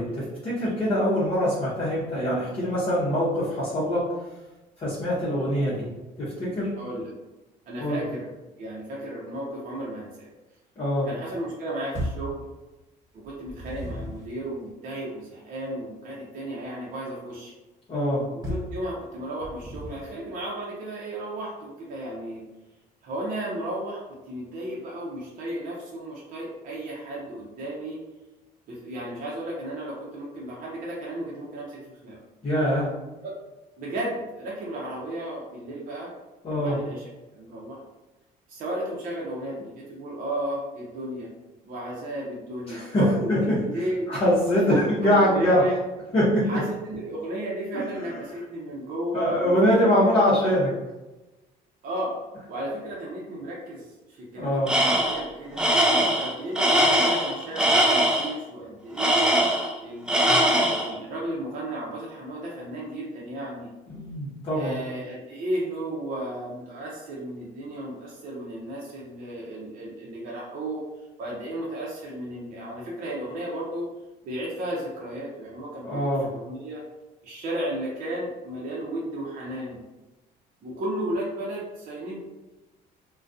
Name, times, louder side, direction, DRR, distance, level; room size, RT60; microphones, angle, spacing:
voice 1, 0.0-4.1 4.8-5.9 6.2-6.7 7.8-8.0 10.8-11.1 17.9-18.2 32.4-32.9 36.4-36.8 42.7-43.6 44.1-45.7 46.1-46.6 49.1-50.7 54.4-54.7 63.9-64.8 75.8-76.3, equal, 35° left, -10 dB, 0.8 m, -23 dB
voice 2, 6.8-7.1 7.7-8.3 8.6-10.3 11.0-12.4 13.1-17.5 18.3-22.4 23.0-28.0 28.7-32.2 33.2-33.4 33.8-36.1 36.5-37.0 37.3-37.8 38.5-41.3 41.6-44.1 44.7-45.7 46.4-50.2 51.8-52.1 52.5-55.7 56.1-59.3 59.8-63.7 64.6-70.8 71.2-73.9 74.2-76.8 77.2-79.8 80.6-82.3, right 1 dB, 55° right, -5 dB, 0.7 m, -34 dB
sound 1, 11.9-12.3 13.2-14.3 18.4-18.8 19.4-20.1, equal, 20° right, 1.1 m, -34 dB
Tools, 54.7-55.2 55.6-58.3 59.0-59.8 60.1-60.9, right 1 dB, 5° right, 0.4 m, -21 dB
2.3 x 2.2 x 2.5 m, 1.1 s
cardioid pair, 110°, 17 cm